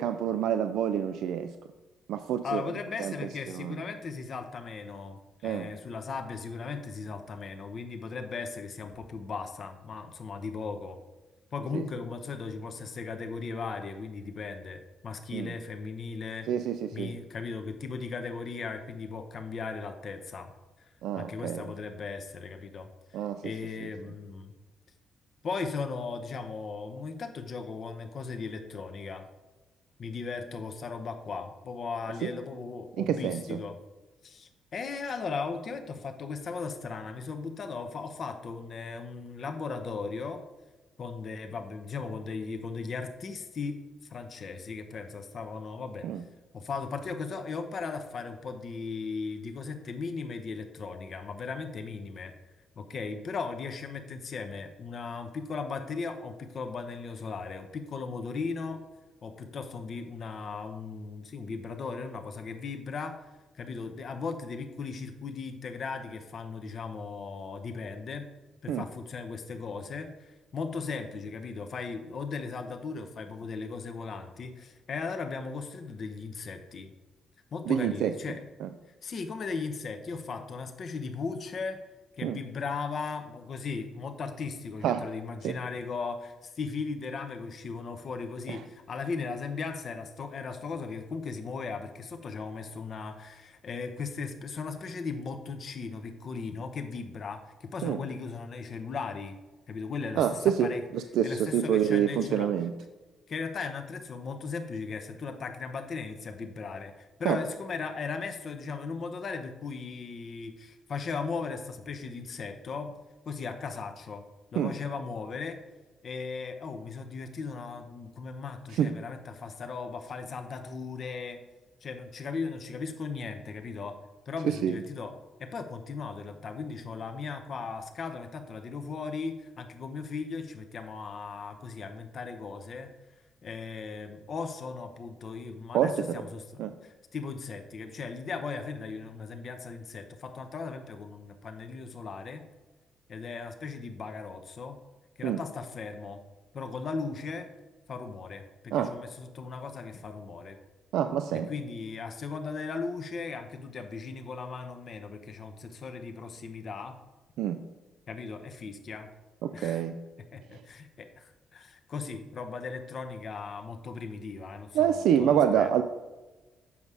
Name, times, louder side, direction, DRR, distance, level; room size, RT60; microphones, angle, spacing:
voice 1, 0.0-1.5 2.1-2.7 3.0-3.1 3.5-3.8 5.4-5.7 11.7-11.8 15.3-15.5 16.5-17.2 21.0-21.7 23.1-23.4 32.2-32.3 33.0-33.6 46.0-46.2 68.7-68.8 77.7-78.1 78.6-78.7 82.2-82.4 84.8-85.1 85.4-85.5 88.5-88.6 97.8-98.0 100.2-102.7 107.2-107.4 114.6-114.7 118.7-118.9 124.4-124.8 135.7-136.2 136.6-136.7 145.2-145.4 148.7-149.0 150.9-151.5 157.4-157.6 159.4-160.0 160.5-160.6 164.7-165.8, right 9 dB, 85° right, 9 dB, 0.3 m, -27 dB
voice 2, 2.4-11.0 11.5-16.5 16.9-20.5 21.2-24.5 25.4-29.3 30.0-33.8 34.2-40.4 41.0-43.8 44.1-46.3 46.5-52.3 52.8-58.8 59.2-63.2 63.5-68.3 68.6-76.9 77.5-78.4 78.9-81.8 82.2-99.4 99.7-100.8 101.2-102.5 103.3-112.9 113.3-114.2 114.5-115.6 116.0-121.4 121.8-124.0 124.3-125.1 125.4-132.9 133.4-142.4 143.1-144.8 145.2-146.2 146.5-147.5 147.9-150.6 151.5-157.0 158.1-159.1 159.5-159.8 160.3-165.7, left 4 dB, 50° left, 6 dB, 0.7 m, -37 dB
7.2 x 5.3 x 4.8 m, 1.2 s
cardioid pair, 90°, 0 cm